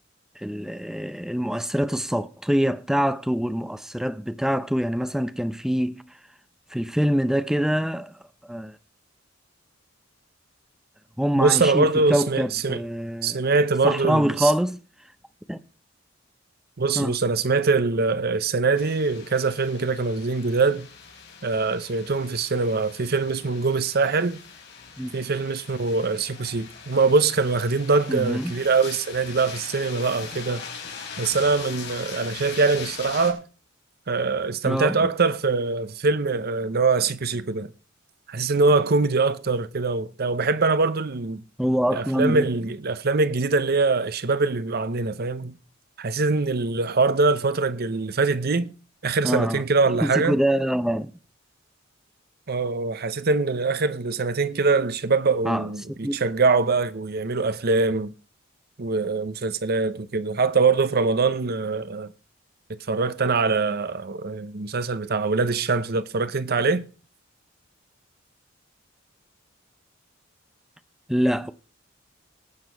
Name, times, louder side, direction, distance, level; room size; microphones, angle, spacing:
voice 1, 0.4-6.0 6.7-8.2 8.5-8.8 11.2-13.4 13.8-14.8 15.5-15.6 16.9-17.1 25.0-25.1 28.1-28.5 34.7-35.0 41.6-42.5 49.2-49.6 50.0-51.1 55.4-55.7 56.0-56.2 71.1-71.5, equal, 5° right, 0.6 m, -25 dB
voice 2, 11.4-12.8 13.2-14.5 16.8-20.9 21.4-24.4 25.1-30.7 31.2-33.4 34.1-37.7 38.3-41.4 41.9-45.5 46.0-48.7 49.0-50.4 52.5-58.1 58.8-62.1 62.7-66.8, right 4 dB, 50° right, 0.7 m, -23 dB
sound 1, 18.7-33.3, left 6 dB, 60° left, 4.1 m, -41 dB
19.0 x 7.3 x 4.6 m
head